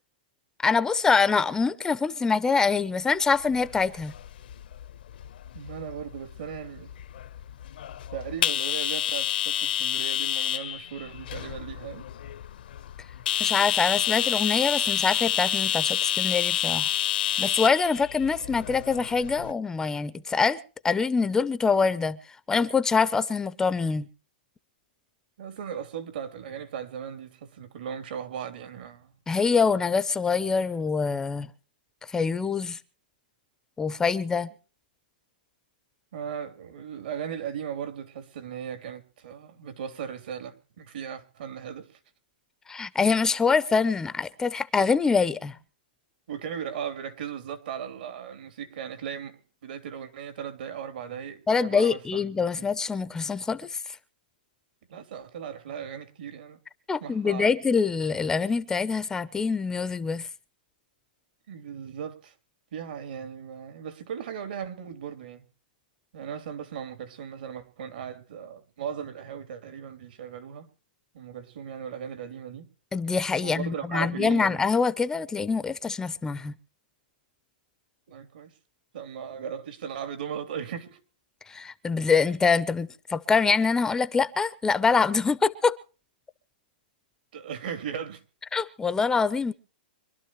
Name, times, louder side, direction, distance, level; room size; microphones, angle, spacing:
voice 1, 0.6-4.1 13.4-16.9 17.4-20.6 20.8-22.2 22.5-24.1 29.3-31.5 32.1-32.8 33.8-34.5 42.7-45.6 51.5-53.7 56.9-60.3 72.9-76.5 81.5-85.8 88.5-89.5, left 5 dB, 10° left, 0.6 m, -25 dB
sound 1, 3.4-19.5, left 11 dB, 70° left, 1.0 m, -29 dB
voice 2, 5.5-6.9 8.1-12.1 25.4-29.1 36.1-41.9 46.3-52.7 54.9-56.6 57.0-57.5 61.5-62.3 62.7-65.4 66.1-70.7 71.1-72.7 73.4-74.6 78.1-78.5 78.9-81.0 87.3-88.2, right 8 dB, 70° right, 3.2 m, -37 dB
25.5 x 12.0 x 3.1 m
hypercardioid pair, 140°, 5 cm